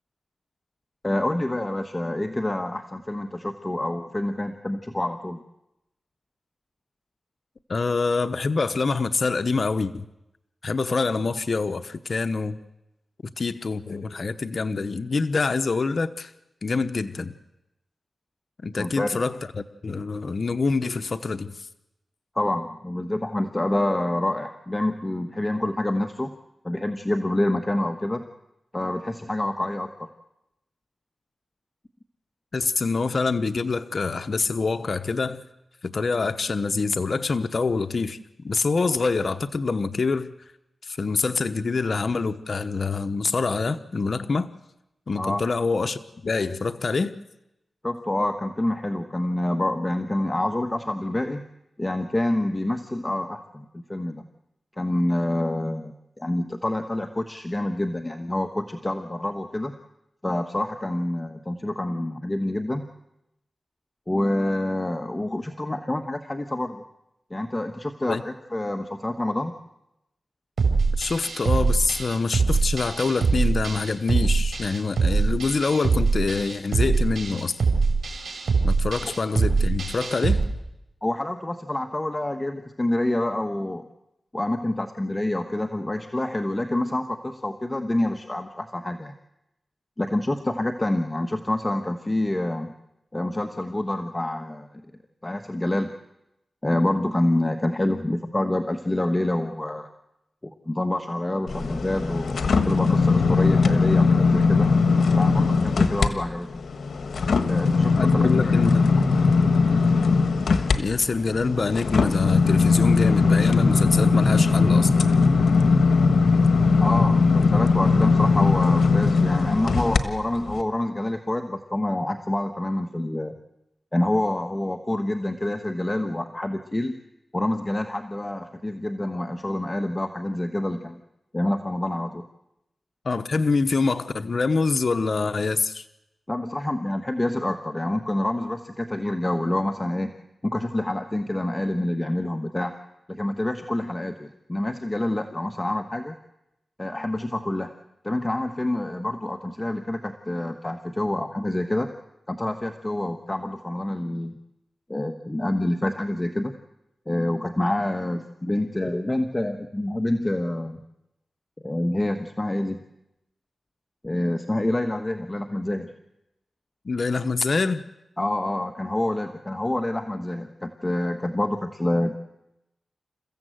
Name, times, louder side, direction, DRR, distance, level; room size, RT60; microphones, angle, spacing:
voice 1, 1.0-5.4 18.8-19.2 22.3-26.3 26.6-28.2 28.7-30.1 45.2-45.4 47.8-51.4 51.8-54.2 54.8-59.7 60.2-62.8 64.1-66.8 67.3-69.5 81.0-83.9 84.3-89.1 90.0-92.7 93.1-94.8 95.2-95.9 96.6-99.9 100.6-104.7 105.2-106.6 107.5-108.7 116.8-123.3 123.9-126.9 127.3-131.0 131.3-132.2 136.3-140.1 140.4-142.7 143.1-146.1 146.8-147.7 148.0-151.9 152.3-154.4 154.9-156.5 157.1-160.8 161.6-162.8 164.0-165.9 168.2-172.2, left 1 dB, 20° left, 7 dB, 1.3 m, -27 dB
voice 2, 7.7-10.0 10.6-12.6 13.4-16.3 16.6-17.3 18.6-21.6 32.5-35.4 35.8-38.2 38.4-40.3 40.8-44.5 45.1-47.1 68.1-68.2 71.0-77.6 78.6-80.5 108.0-109.0 110.8-114.9 133.0-135.8 166.8-167.8, left 4 dB, 60° left, 9 dB, 1.0 m, -25 dB
sound 1, 70.6-80.4, right 4 dB, 75° right, 4.8 m, -23 dB
sound 2, 101.5-106.1 106.5-120.0 120.5-120.6, left 4 dB, 85° left, 1.3 m, -19 dB
29.0 x 15.0 x 7.9 m, 0.89 s
cardioid pair, 65°, 0 cm